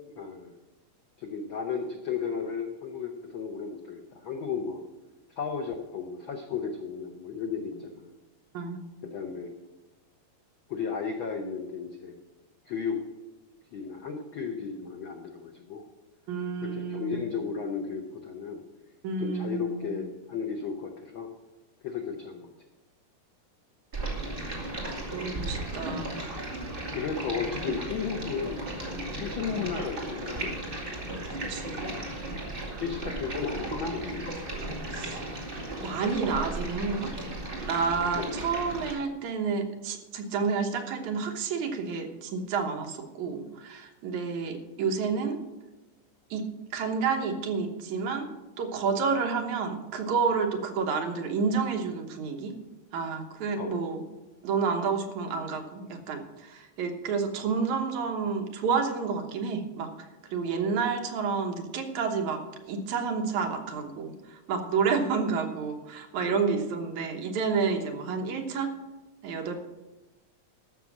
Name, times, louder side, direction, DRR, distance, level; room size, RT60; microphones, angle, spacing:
voice 1, 0.2-0.5 1.2-4.8 5.3-8.1 9.0-9.6 10.7-12.2 12.7-13.0 13.7-15.8 16.6-18.6 19.2-21.3 21.8-22.5 26.9-28.7 29.2-30.5 32.8-34.3 38.2-38.3 53.6-53.8 66.3-66.5, left 6 dB, 80° left, 4 dB, 1.1 m, -34 dB
voice 2, 8.5-8.9 16.3-17.2 19.0-20.0 25.1-26.1 31.5-31.9 32.3-32.5 34.9-35.3 35.8-45.4 46.3-46.5 46.7-48.3 48.6-52.5 52.9-54.0 54.4-59.9 60.3-62.4 62.7-68.7 69.2-69.5, right 5 dB, 75° right, 4 dB, 2.5 m, -30 dB
Stream, 23.9-38.9, right 1 dB, 20° right, 1.9 m, -35 dB
13.0 x 6.2 x 7.2 m, 1.1 s
omnidirectional pair, 3.5 m